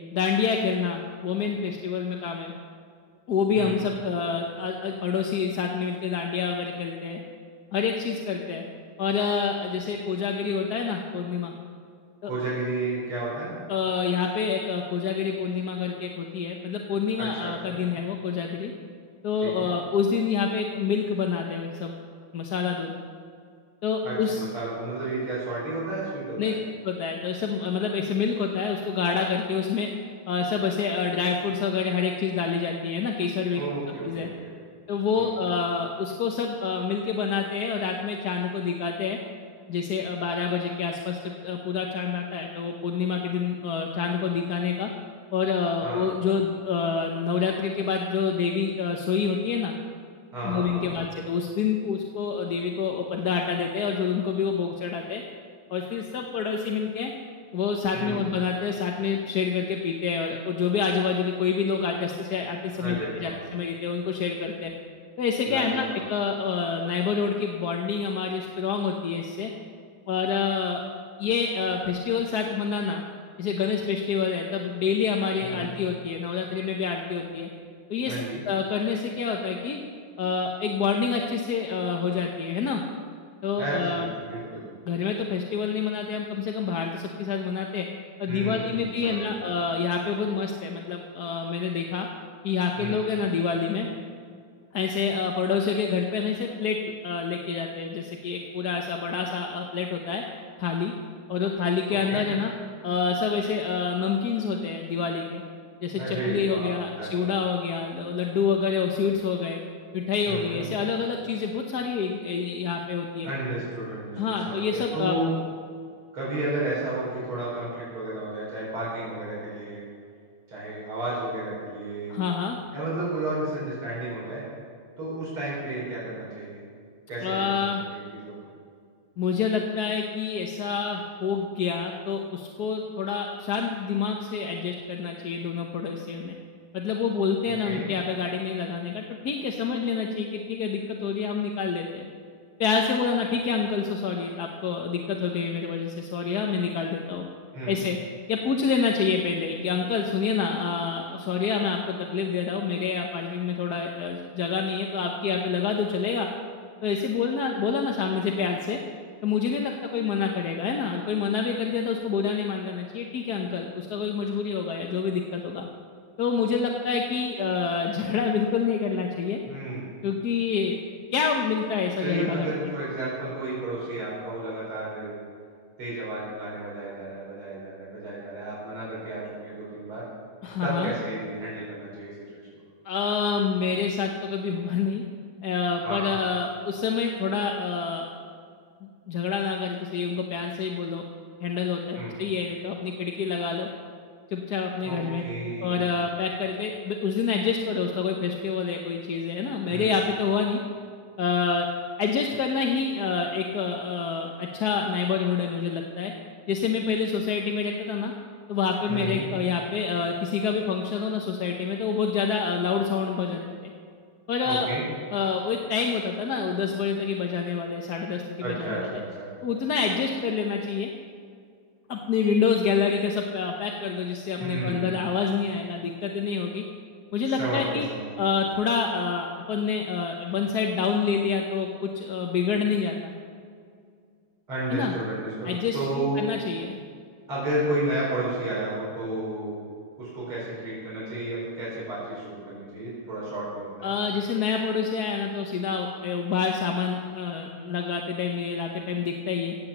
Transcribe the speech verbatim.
डांडिया खेलना, women festival में काम है, वो भी हम सब अ अ, पड़ोसी साथ में मिलके डांडिया वगैरह खेलते हैं, हर एक चीज़ करते हैं। और अ, जैसे कोजागिरी होता है ना पूर्णिमा, तो कोजागिरी क्या होता है? अ, यहाँ पे एक अ, कोजागिरी पूर्णिमा करके एक होती है, मतलब पूर्णिमा अच्छा, अ, का दिन है वो कोजागिरी। तो ठीक है। अ, उस दिन यहाँ पे मिल्क बनाते हैं सब, मसाला दूध। तो अच्छा, उस मसाला दूध मतलब ये क्या सॉल्टी होता है, स्वीट होता नहीं, है? होता है तो सब मतलब ऐसे मिल्क होता है, उसको गाढ़ा करके उसमें अ, सब ऐसे अ, ड्राई फ्रूट्स वगैरह हर एक चीज़ डाली जाती है ना, केसर-वेसर सब ओके, ओके, चीज़ें। ओके। तो वो ठीक है। अ, उसको सब अ, मिलके बनाते हैं और रात में चाँद को दिखाते हैं। जैसे अ, बारह बजे के आस-पास जब अ, पूरा चाँद आता है, तो वो पूर्णिमा के दिन अ, चाँद को दिखाने का। और अ, हाँ। वो जो अ, नवरात्रि के बाद जो देवी अ, सोई होती है ना, हाँ, नौ हाँ, दिन हाँ, के हाँ। बाद से, तो उस दिन उसको अ, देवी को पर्दा हटा देते हैं और जो उनको भी वो भोग चढ़ाते हैं। और फिर सब पड़ोसी मिलके वो साथ में वो हुँ। बनाते हैं, साथ में शेयर करके पीते हैं। और और जो भी आजू-बाजू के कोई भी लोग आते रास्ते से आते समय हाँ जी, हाँ दिखते, जी। जाते समय दिखते हैं, उनको शेयर करते हैं। तो ऐसे क्या है ना, लाजवाब। एक अ, नेबरहुड की बॉन्डिंग हमारी स्ट्रॉन्ग होती है इससे। और अ, ये अ, फेस्टिवल साथ मनाना, जैसे गणेश फेस्टिवल है तब डेली हमारी हुँ। आरती होती है, नवरात्रि में भी आरती होती है। तो ये हाँ सब जी। अ, करने से क्या होता है कि अ, एक बॉन्डिंग अच्छे से अ, हो जाती है, है ना? तो अ, एब्सोल्यूटली, बिल्कुल। घर में तो फेस्टिवल नहीं मनाते हम, कम से कम बाहर तो सबके साथ मनाते हैं। और दिवाली में हुँ, भी है समझ ना, गया। अ, यहाँ पे बहुत मस्त है, मतलब अ, मैंने देखा कि यहाँ के हुँ। लोग हैं ना दिवाली में ऐसे अ, पड़ोसियों के घर पे ना ऐसे प्लेट अ, लेके जाते हैं। जैसे कि एक पूरा ऐसा बड़ा-सा अ, प्लेट होता है, थाली। और वो थाली के ओके। अंदर है ना अ, सब ऐसे अ, नमकीन्स होते हैं दिवाली के। जैसे अरे चकली हो वाह! गया, चिवड़ा लाजवाब। हो गया, ल लड्डू वगैरह स्वीट्स हो गए, मिठाई हो गई, ऐसे हुँ। अलग-अलग चीज़ें बहुत सारी ए ए यहाँ पे होती है। अंडरस्टूड, अंडरस्टूड, हाँ, तो समझ ये गया। सब तो अ कभी अगर ऐसा हो कि थोड़ा कॉन्फ्लिक्ट वगैरह हो जाए, चाहे पार्किंग वगैरह के लिए, चाहे आवाज़ वगैरह के लिए हाँ, हाँ। या मतलब कोई और मिसअंडरस्टैंडिंग हो जाए, तो उस टाइम पे क्या करना चाहिए? कैसे हैंडल अ, करना चाहिए चीज़ों को? मुझे लगता है कि ऐसा हो गया तो उसको थोड़ा शांत दिमाग से एडजस्ट करना चाहिए दोनों पड़ोसियों ने। मतलब वो बोलते हैं ना ओके। उनके यहाँ पे गाड़ी नहीं लगाने का, तो ठीक है, समझ लेना चाहिए कि ठीक है दिक्कत हो रही है, हम निकाल देते हैं। प्यार से बोला ना, ठीक है अंकल सो सॉरी, आपको दिक्कत हो गई मेरी वज़ह से, सॉरी हाँ, मैं निकाल देता हूँ। हुँ। ऐसे, या पूछ लेना चाहिए पहले कि अंकल सुनिए ना, अ, सॉरी हाँ, मैं आपको तकलीफ़ दे रहा हूँ, मेरे यहाँ पार्किंग में थोड़ा अ, जगह नहीं है, तो आपके यहाँ पे लगा दूँ, चलेगा? तो ऐसे बोलना बोला ना सामने से प्यार से, तो मुझे नहीं लगता कोई मना करेगा, है ना? और कोई मना भी कर दिया तो उसको बुरा नहीं मान लेना चाहिए, ठीक है अंकल, उसका कोई मजबूरी होगा या जो भी दिक्कत होगा। तो मुझे लगता है कि अ, झगड़ा बिल्कुल नहीं करना चाहिए, हुँ। क्योंकि क्या मिलता है ऐसा चलिए झगड़ा अगर करके? फॉर एग्ज़ाम्पल कोई पड़ोसी है आपका, वो लगातार तेज़ आवाज़ में गाने बजाए जा रहा है, बजाए जा रहा है, बजाए जा रहा है, आप मना करके आ चुके हैं दो तीन बार, हाँ, तब हाँ। कैसे हैंडल करना चाहिए सिचुएशन को? अ, मेरे साथ तो कभी हुआ नहीं, अ, हाँ, पर हाँ। अ, उस समय थोड़ा अ, झगड़ा ना करके सही, उनको प्यार से ही बोलो, हैंडल होता है तो हुँ। सही है, नहीं तो अपनी खिड़की लगा लो, चुपचाप अपने घर में। ओके। और अ, पैक करके ब उस दिन एडजस्ट करो, उसका कोई फेस्टिवल है, कोई चीज़ है, है ना? मेरे यहाँ पे हुँ। तो हुआ नहीं। अ, एडजस्ट करना ही अ, एक अ, अच्छा नेबरहुड है मुझे लगता है। जैसे मैं पहले सोसाइटी में रहता था ना, तो वहाँ पे मेरे हुँ। अ, यहाँ पे अ, किसी का भी फंक्शन हो ना सोसाइटी में, तो वो बहुत ज़्यादा अ, लाउड साउंड बजाते थे। पर अ ओके। अ, वो एक टाइम होता था ना, वो दस बजे तक ही बजाने वाले, साढ़े दस तक ही अच्छा, बजाने अच्छा, वाले, अच्छा। तो उतना एडजस्ट कर लेना चाहिए। अपनी विंडोज़ गैलरी का सब प पैक कर दो, जिससे अपने को अंदर हुँ। आवाज़ नहीं आएगा, दिक्कत नहीं होगी। मुझे लगता समझ है गया, कि समझ गया। अ, थोड़ा अ, अपन ने अ, वन साइड डाउन ले लिया तो कुछ अ, बिगड़ नहीं जाता, है ना? Understood, understood. तो एडजस्ट करना चाहिए। अगर कोई नया पड़ोसी आया हो, तो उसको कैसे ट्रीट करना चाहिए या फिर कैसे बातचीत शुरू करनी चाहिए? थोड़ा शॉर्ट में बताएँ। अ, जैसे नया पड़ोसी आया ना, तो सीधा अ, बाहर सामान अ, लगाते टाइम, ये लाते टाइम दिखता ही है।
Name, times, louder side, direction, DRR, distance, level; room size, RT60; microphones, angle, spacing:
voice 1, 0.1-2.5 3.3-7.2 7.7-8.6 9.0-11.5 12.2-12.3 13.7-18.7 19.2-21.9 22.3-22.9 23.8-24.4 26.4-26.5 26.8-29.9 30.3-33.6 33.9-34.3 34.9-39.2 39.7-44.9 45.3-49.7 50.4-55.2 55.7-57.1 57.5-64.7 65.2-69.5 70.1-70.8 71.2-73.0 73.4-77.5 77.9-79.8 80.2-82.8 83.4-84.1 84.9-87.9 88.2-92.1 92.4-93.9 94.7-100.2 100.6-100.9 101.3-102.5 102.8-105.4 105.8-109.6 109.9-113.3 114.2-115.2 122.1-122.6 127.2-127.8 129.2-136.4 136.7-142.1 142.6-147.2 147.7-148.0 148.3-156.3 156.8-158.8 159.2-165.6 166.2-169.4 170.0-170.8 171.1-172.5 180.4-180.9 182.8-185.0 185.4-188.1 189.1-191.0 191.4-193.7 194.3-195.2 195.6-200.6 201.2-201.7 202.0-206.1 206.5-208.1 208.5-213.7 214.3-214.7 215.1-219.0 219.4-220.9 221.9-226.6 227.1-227.9 228.2-233.1 234.7-234.9 235.4-236.8 243.8-249.5, left 6 dB, 55° left, 2 dB, 1.3 m, -27 dB
voice 2, 12.2-13.5 17.2-17.8 19.4-19.7 24.0-26.6 33.5-34.5 35.2-35.3 45.8-46.0 50.3-51.0 57.9-58.2 62.8-63.4 65.5-65.9 75.4-75.6 78.1-78.4 83.6-84.7 88.3-89.6 92.8-93.0 102.1-102.2 106.0-107.4 110.3-110.6 113.2-114.2 114.5-115.3 116.1-119.9 120.5-122.2 122.7-124.4 125.0-126.6 127.1-128.4 137.5-137.8 147.5-147.8 169.5-169.8 172.0-175.2 175.8-180.0 180.6-182.4 185.8-186.2 191.9-192.1 194.8-195.0 195.2-196.0 199.7-199.9 208.9-209.3 214.4-214.8 218.4-219.3 224.4-224.9 227.2-228.1 234.5-236.2 237.3-239.6 240.0-243.9, right 2 dB, 80° right, -7 dB, 5.5 m, -32 dB
16.0 x 8.8 x 7.2 m, 2.2 s
omnidirectional pair, 2.3 m